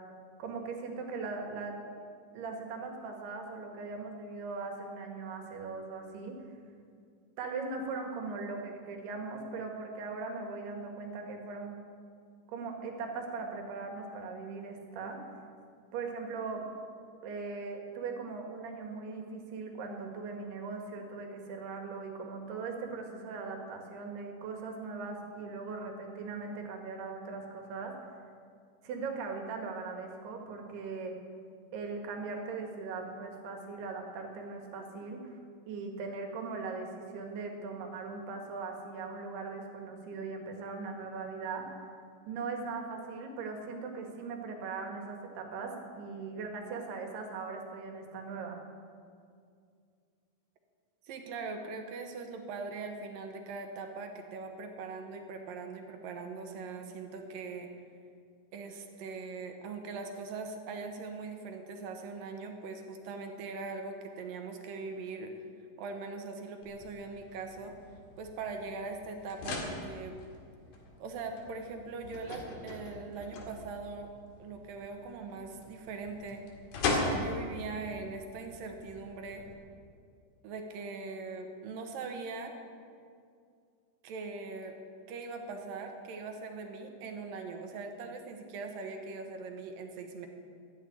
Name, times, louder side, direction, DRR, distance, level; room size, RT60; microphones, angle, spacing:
voice 1, 0.4-1.8 2.3-6.4 7.4-11.8 12.5-15.4 15.9-16.7 17.2-28.0 28.8-31.2 31.7-35.4 35.7-41.8 42.3-48.6, right 4 dB, 85° right, 3 dB, 3.8 m, -39 dB
voice 2, 51.1-57.7 58.5-65.3 65.8-67.8 68.2-70.2 71.0-74.1 74.4-76.4 76.9-79.5 80.4-82.5 84.0-84.7 85.1-90.3, right 4 dB, 70° right, 4 dB, 2.8 m, -41 dB
sound 1, 66.6-79.6, left 3 dB, 80° left, 3.9 m, -40 dB
12.5 x 10.5 x 9.6 m, 2.3 s
omnidirectional pair, 4.5 m